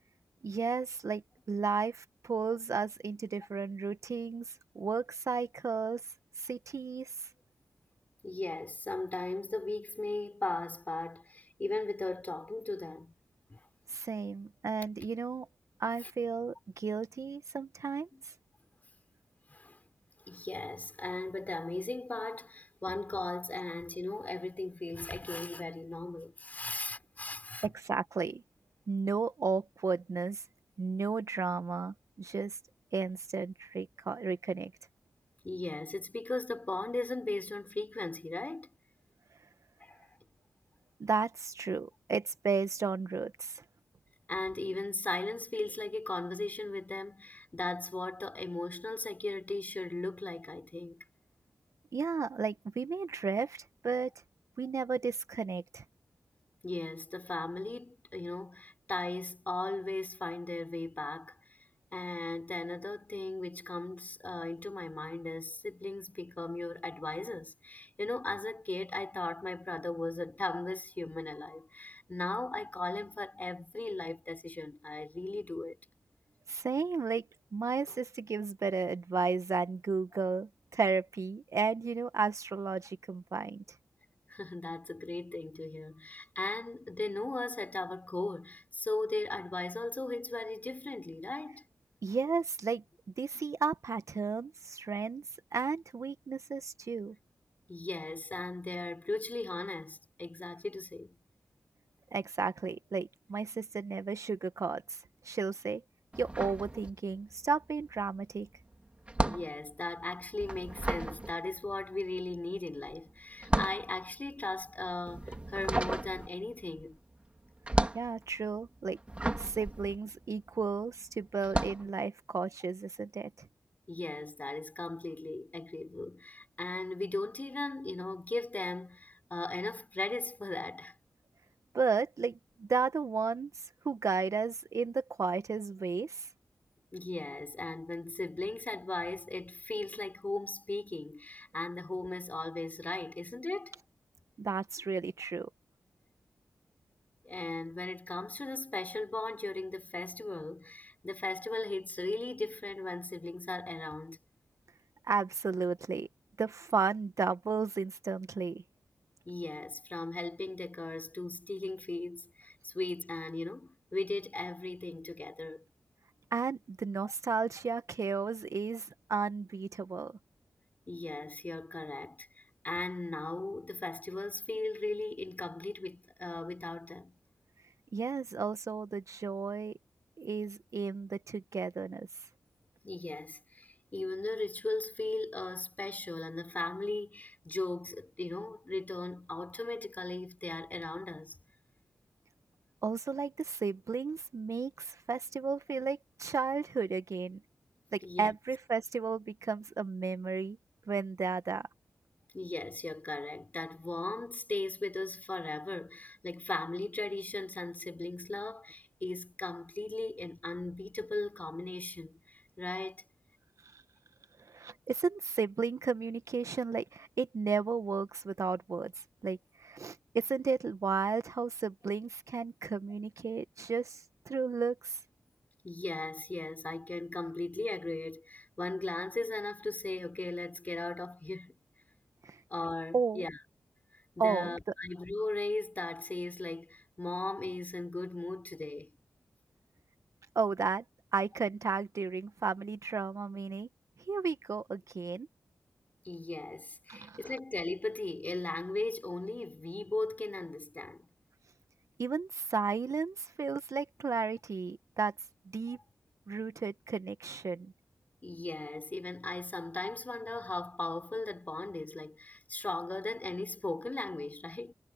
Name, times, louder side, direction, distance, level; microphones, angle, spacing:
voice 1, 0.4-1.2 1.5-6.0 6.4-7.3 13.9-15.5 15.8-18.3 27.6-28.4 28.9-30.4 30.8-32.6 32.9-34.7 41.0-43.6 51.9-54.1 54.6-55.8 76.5-77.2 77.5-83.6 92.0-92.8 93.2-95.2 95.5-97.2 102.1-105.8 106.2-108.5 117.9-119.0 119.4-123.5 131.7-136.3 144.4-145.5 155.1-156.1 156.4-158.6 166.3-170.2 177.9-179.7 180.2-182.3 192.8-197.4 197.9-200.6 200.9-201.7 213.7-213.8 214.5-225.0 232.2-232.4 232.9-233.3 234.2-234.6 240.3-240.8 241.1-243.7 244.1-245.3 246.9-247.3 252.0-255.1 255.5-255.8 256.3-257.7, right 5 dB, 60° right, 1.4 m, -33 dB
voice 2, 8.2-13.1 13.5-13.6 16.0-16.1 18.1-18.2 19.5-19.8 20.3-27.7 35.4-38.7 39.8-40.1 44.3-51.0 56.6-61.6 61.9-75.8 84.3-91.6 93.3-93.4 97.7-101.2 109.3-117.0 123.9-131.0 136.9-143.7 147.2-154.2 159.3-165.6 170.9-177.2 182.8-191.4 198.0-198.3 202.3-213.0 225.6-231.5 232.5-233.4 233.9-238.9 246.0-251.1 255.7-255.8 258.2-264.7, left 2 dB, 30° left, 4.4 m, -38 dB
sound 1, 106.1-107.4 107.6-120.8 121.4-121.9, right 2 dB, 20° right, 2.7 m, -34 dB
wide cardioid pair, 105°, 6 cm